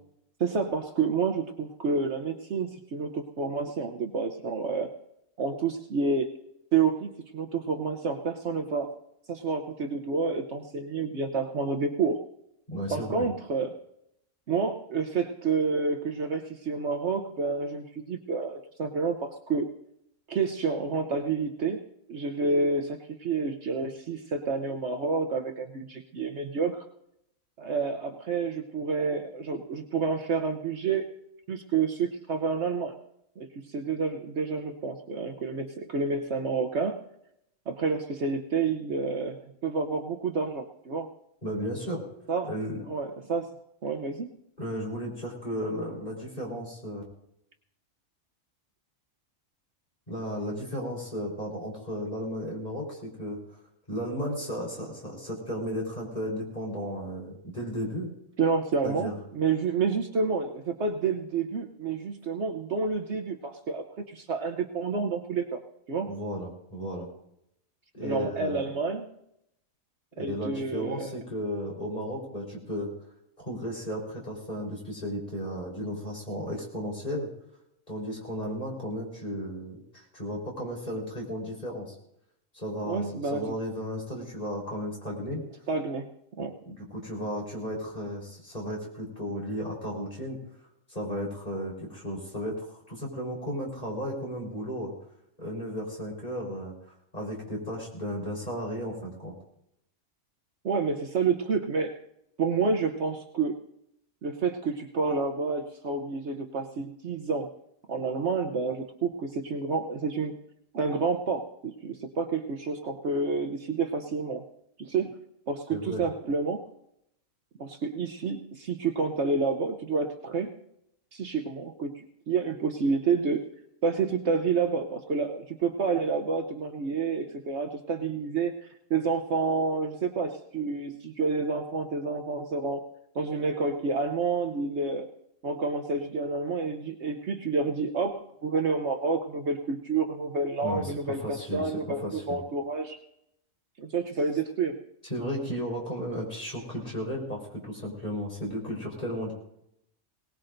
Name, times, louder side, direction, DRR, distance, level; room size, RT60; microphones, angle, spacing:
voice 1, 0.4-4.9 5.4-6.3 6.7-8.9 9.3-12.2 12.9-13.7 14.5-19.7 20.3-21.8 22.1-26.8 27.6-31.0 31.5-32.9 33.4-37.0 37.7-41.1 42.3-42.5 42.9-43.5 43.8-44.3 58.4-65.6 65.9-66.1 68.0-69.0 70.2-71.1 82.9-83.5 85.7-86.1 86.4-86.6 100.6-102.0 102.4-103.6 104.2-107.5 107.9-110.4 110.7-114.4 114.8-115.2 115.5-116.6 117.6-120.5 121.1-123.5 123.8-128.5 128.9-132.8 133.1-135.1 135.4-141.2 141.5-143.0 143.8-144.8, right 4 dB, 60° right, 4 dB, 1.1 m, -29 dB
voice 2, 12.7-13.2 41.4-42.0 42.5-42.8 44.6-47.0 50.1-53.4 53.9-58.1 58.8-59.2 66.0-67.1 68.0-68.7 70.1-72.9 73.4-77.3 77.9-82.0 82.5-85.4 86.6-90.4 90.9-94.9 95.4-96.7 97.1-99.3 115.7-116.1 140.6-142.4 145.1-149.3, equal, 30° left, -3 dB, 4.3 m, -34 dB
22.5 x 18.5 x 2.6 m, 0.78 s
omnidirectional pair, 1.4 m